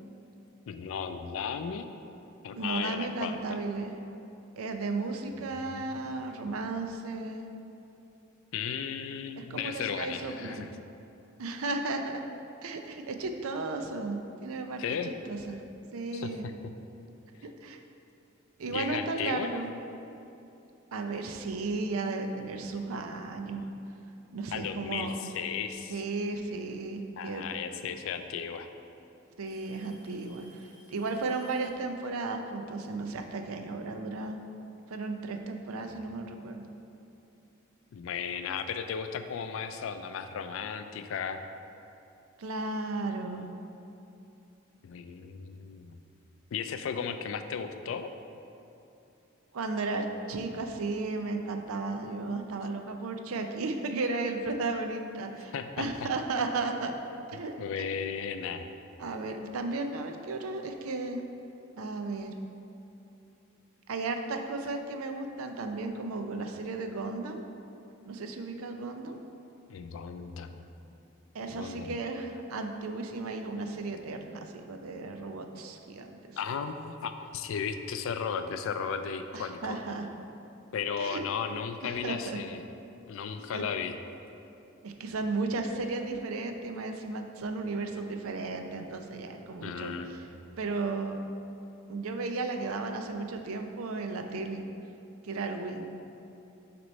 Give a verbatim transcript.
No Nami. No Nami Cantabile. Es de música, romance. Mm, es como debe ser un anime. Suspenso. Es chistoso. Tiene partes ¿Sí? chistosas. Sí. ¿Y Igual es no es tan antiguo? largo. A ver, sí, ya deben tener sus años. No A sé dos mil cómo. seis Sí, sí, y Ah, ya sé, sí, antigua. sí, es antigua. Igual fueron varias temporadas, pues, entonces no sé hasta qué año habrá durado. Fueron tres temporadas, si no me recuerdo. Bueno, pero te gusta como más esa onda más romántica. Claro. Mm. ¿Y ese fue como el que más te gustó? Cuando era chica, sí, me encantaba. Yo estaba loca por Chucky, que era el protagonista. Buena. A ver, también, a ver qué otra. Es que, a ver. Hay hartas cosas que me gustan también, como la serie de Gundam. No sé si ubicas Gundam. Banda. Esa sí que es antiguísima y es una serie eterna, así, pues, de robots gigantes. Ah, ah, sí he visto ese robot, ese robot es icónico. Pero no, nunca vi la serie. Nunca la vi. Es que son muchas series diferentes y más encima son universos diferentes, entonces ya es como mucho. Mm, Pero yo veía la que daban hace mucho tiempo en la tele, que era Arwing.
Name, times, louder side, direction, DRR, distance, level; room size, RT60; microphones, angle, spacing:
voice 1, 0.7-1.9 2.4-3.6 5.3-5.4 8.5-10.7 14.8-15.1 16.1-16.5 18.7-19.6 24.5-26.0 27.2-28.7 35.8-35.9 37.9-41.4 44.8-46.0 46.5-48.1 55.5-56.1 57.6-58.7 69.7-70.7 71.5-72.0 76.4-79.8 80.7-82.6 83.1-84.0 89.6-90.2, left 6 dB, 65° left, 9 dB, 0.3 m, -35 dB
voice 2, 2.6-3.9 4.6-7.5 9.4-10.7 11.4-12.2 12.6-15.0 15.3-15.6 15.9-16.5 17.4-17.8 18.6-19.7 20.9-23.7 24.3-25.2 25.9-27.5 29.4-34.4 34.9-36.7 42.4-43.4 49.5-56.9 57.3-58.0 59.0-61.2 61.8-62.3 63.9-67.5 68.1-69.2 71.3-76.4 79.3-80.1 81.0-81.2 81.8-82.4 83.5-83.7 84.8-90.3 90.6-91.2 91.9-94.7 95.2-95.9, right 3 dB, 85° right, 5 dB, 0.5 m, -34 dB
Alarm / Tick-tock, 24.3-24.8 26.6-26.7 27.9-28.0 28.3-28.8 29.4-31.9, left 1 dB, 35° left, 1.2 m, -59 dB
6.2 x 3.0 x 5.1 m, 2.8 s
head